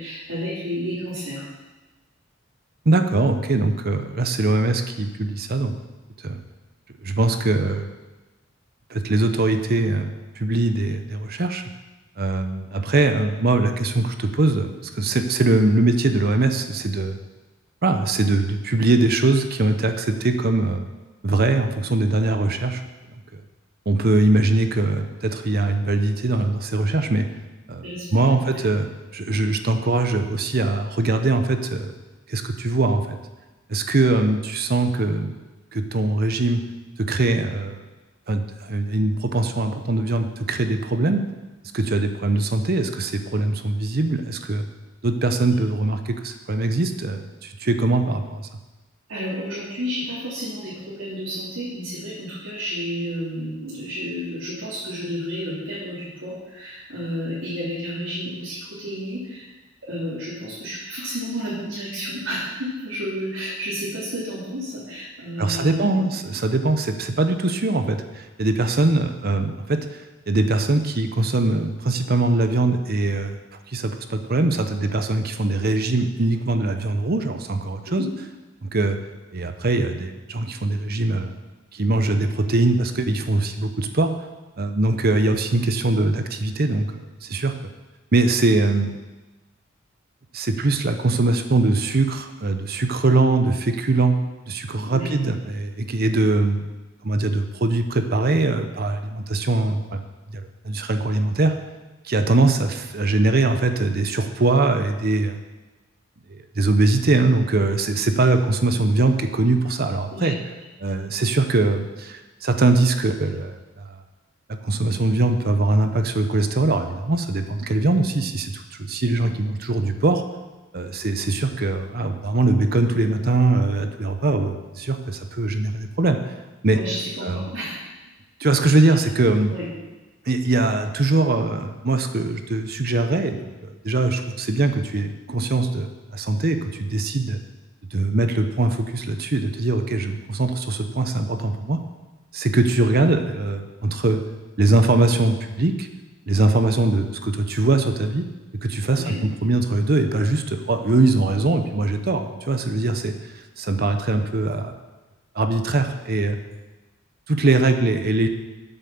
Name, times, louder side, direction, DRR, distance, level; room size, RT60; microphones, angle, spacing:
voice 1, 0.0-1.4 27.8-28.4 49.1-59.5 59.8-66.1 77.9-78.1 94.9-95.1 110.1-110.3 126.7-127.8 129.5-129.7 148.9-149.2, equal, 85° right, -9 dB, 3.5 m, -31 dB
voice 2, 2.9-5.7 6.2-6.4 7.0-7.9 8.9-11.6 12.2-17.2 17.8-20.9 21.2-22.8 23.3-23.4 23.9-27.3 27.7-27.8 28.1-31.9 32.3-33.2 33.7-35.4 35.7-36.6 37.0-37.8 38.3-41.2 41.7-44.7 45.0-48.4 65.4-73.4 73.7-78.0 78.6-79.0 79.3-81.3 81.7-84.1 84.6-87.5 88.1-89.0 90.3-94.2 94.5-96.7 97.0-100.0 100.3-101.6 102.0-105.4 106.3-110.4 110.8-113.9 114.5-120.2 120.7-126.3 126.6-126.8 127.2-127.5 128.4-129.5 130.3-137.4 137.9-141.8 142.3-144.2 144.6-145.9 146.3-148.2 148.6-153.1 153.6-154.7 155.3-156.4 157.3-158.3, right 2 dB, 50° right, 8 dB, 0.8 m, -22 dB
8.0 x 7.7 x 7.1 m, 1.1 s
head